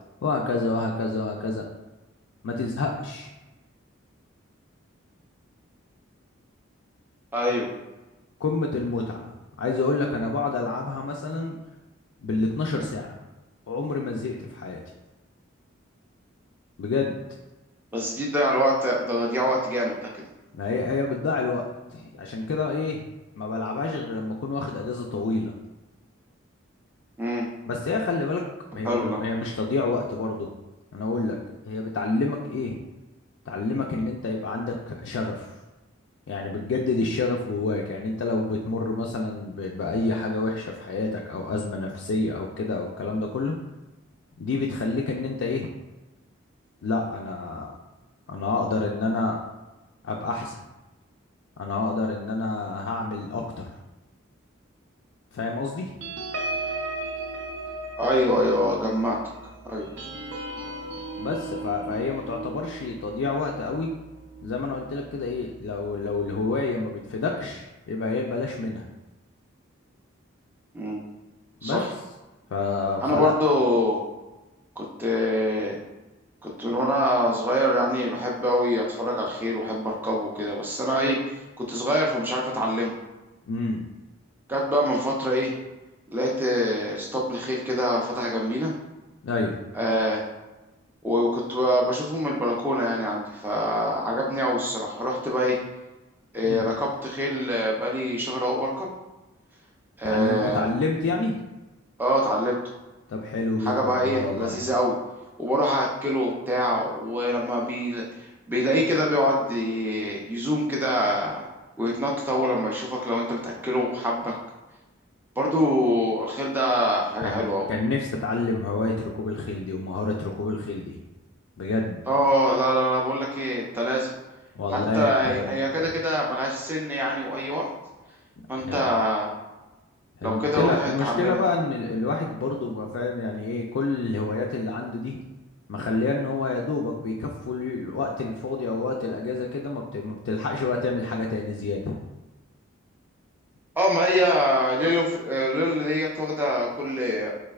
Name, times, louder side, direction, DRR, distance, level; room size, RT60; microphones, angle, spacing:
voice 1, 0.2-1.6 2.4-3.3 8.4-9.3 9.6-11.6 12.2-13.2 13.7-14.8 16.8-17.2 20.5-21.6 21.9-23.0 23.4-25.5 27.7-28.4 28.7-30.5 30.9-31.4 31.7-32.8 33.5-35.5 36.3-43.6 44.4-45.7 46.8-47.7 48.3-49.4 50.0-50.6 51.6-53.7 55.3-55.9 61.2-63.9 64.4-68.9 71.6-71.8 72.5-73.3 83.5-83.8 89.2-89.6 96.5-96.6 100.0-101.3 103.1-104.6 117.2-121.0 121.6-122.0 124.6-125.9 128.7-128.8 130.2-135.2 135.7-142.0, left 3 dB, 70° left, -1 dB, 0.3 m, -28 dB
voice 2, 7.3-7.7 17.9-20.2 27.2-27.5 28.8-29.2 58.0-59.2 59.7-60.1 70.7-71.0 71.6-71.9 73.0-74.0 74.8-75.7 76.4-81.2 81.6-83.0 84.5-85.5 86.1-88.7 89.7-90.2 91.0-95.6 96.3-98.9 100.0-100.7 102.0-102.6 103.6-104.9 105.4-111.5 111.8-114.3 115.4-117.7 122.1-124.1 124.7-127.7 128.5-129.3 130.2-131.4 143.8-147.3, equal, 10° right, -3 dB, 0.4 m, -25 dB
sound 1, 56.0-64.9 65.4-65.6 65.9-66.2, right 2 dB, 65° right, 0.7 m, -36 dB
4.1 x 3.2 x 2.3 m, 1.1 s
head